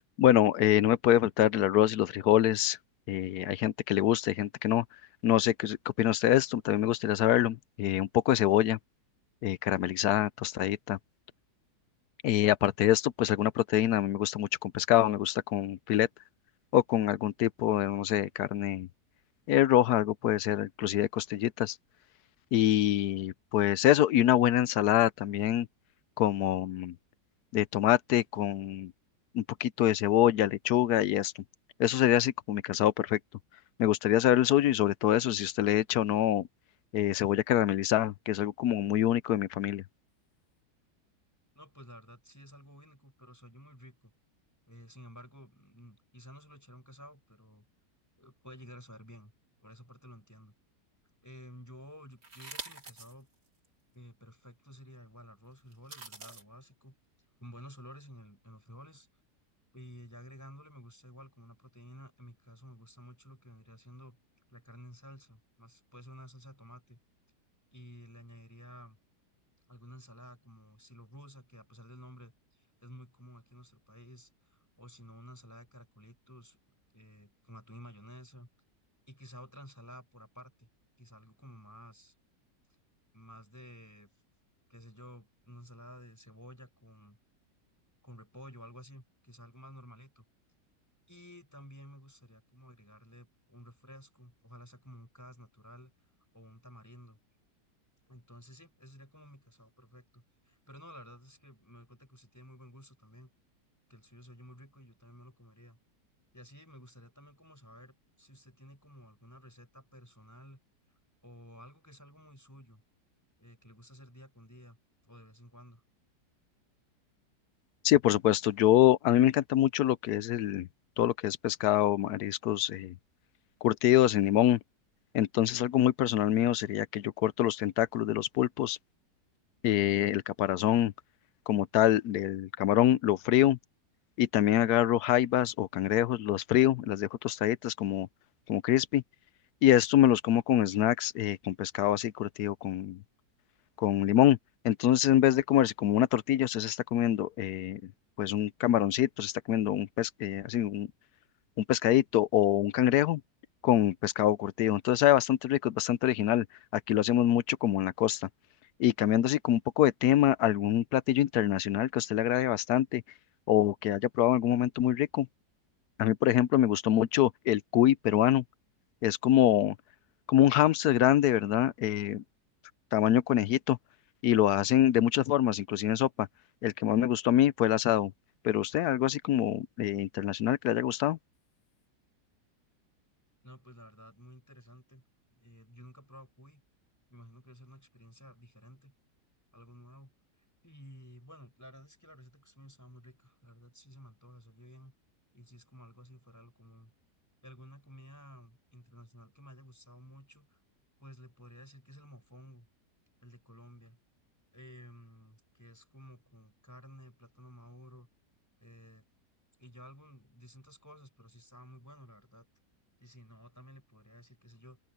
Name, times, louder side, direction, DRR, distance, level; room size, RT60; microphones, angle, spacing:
voice 1, 0.2-2.8 3.1-4.8 5.2-8.8 9.4-11.0 12.2-16.1 16.7-18.9 19.5-21.8 22.5-25.7 26.2-26.9 27.5-28.9 29.3-31.3 31.8-33.2 33.8-36.5 36.9-39.8 117.8-120.7 121.0-122.9 123.6-124.6 125.1-128.8 129.6-130.9 131.5-133.6 134.2-138.1 138.5-139.0 139.6-143.0 143.8-144.4 144.6-147.8 148.2-150.9 151.6-153.2 153.6-156.5 156.7-158.3 158.8-163.0 163.5-165.3 166.0-168.4 169.0-169.8 170.3-172.2 172.9-173.8 174.2-176.3 176.6-178.1 178.4-181.2, left 12 dB, 70° left, 1.1 m, -25 dB
voice 2, 41.5-44.1 44.7-47.6 48.2-49.3 49.6-50.5 51.2-53.3 53.9-56.9 57.4-59.1 59.7-64.2 64.5-67.0 67.7-69.0 69.7-72.3 72.6-76.6 76.9-78.5 79.1-80.7 81.0-82.1 83.1-84.1 84.7-87.2 88.0-90.2 91.1-95.9 96.3-97.2 98.1-103.3 103.9-105.8 106.3-110.6 111.2-112.8 113.4-114.8 115.1-115.8 183.4-185.0 185.3-186.6 187.1-188.9 189.5-190.1 190.6-194.9 195.3-196.9 197.4-200.6 201.0-202.7 203.2-204.0 204.5-208.1 208.6-209.0 209.6-212.5 213.0-214.8, equal, 10° left, 5.5 m, -52 dB
sound 1, 52.2-53.1 53.6-53.7 55.7-56.4, right 3 dB, 70° right, 4.8 m, -44 dB
open air
omnidirectional pair, 1.9 m